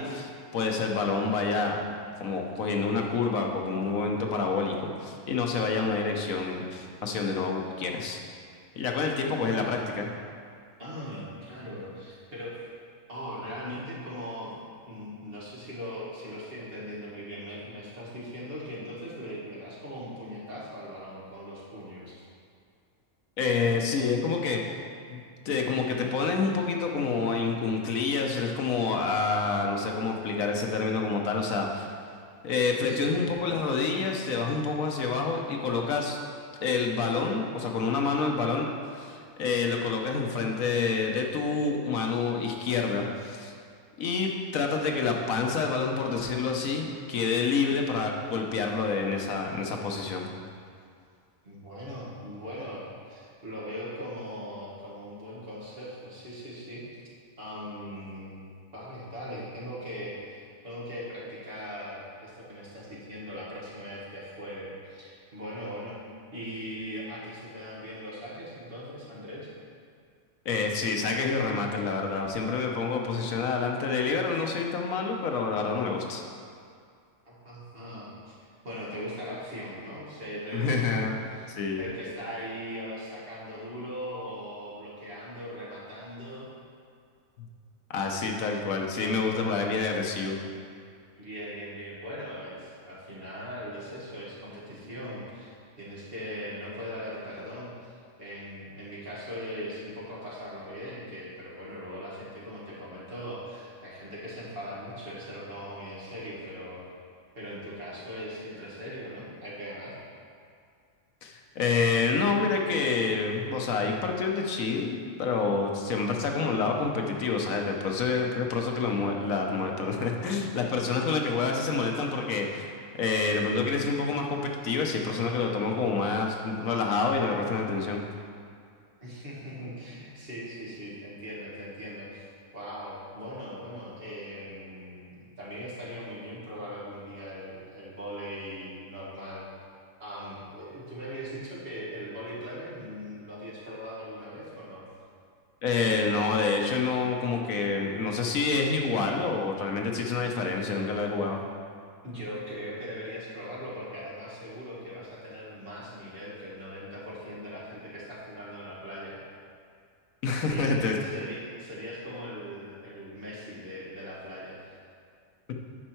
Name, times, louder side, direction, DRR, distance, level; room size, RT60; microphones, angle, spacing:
voice 1, 0.0-1.8 2.2-8.2 8.8-10.1 23.4-24.6 25.1-32.0 32.4-36.2 36.6-43.5 44.0-50.3 70.4-76.2 80.5-81.2 81.5-81.8 87.4-87.5 87.9-90.4 111.2-128.0 145.6-151.4 160.2-161.0, left 4 dB, 85° left, 2 dB, 1.3 m, -28 dB
voice 2, 9.1-9.9 10.8-12.7 13.1-14.6 14.9-22.2 32.8-33.2 51.4-57.0 57.4-58.4 58.7-66.0 66.3-69.5 77.3-78.3 78.6-81.4 81.8-86.5 91.2-106.8 107.4-110.0 129.0-139.5 140.0-144.8 152.0-159.2 160.4-160.7 161.0-164.8, equal, 45° right, -7 dB, 2.2 m, -40 dB
9.1 x 5.4 x 4.5 m, 2.3 s
omnidirectional pair, 1.4 m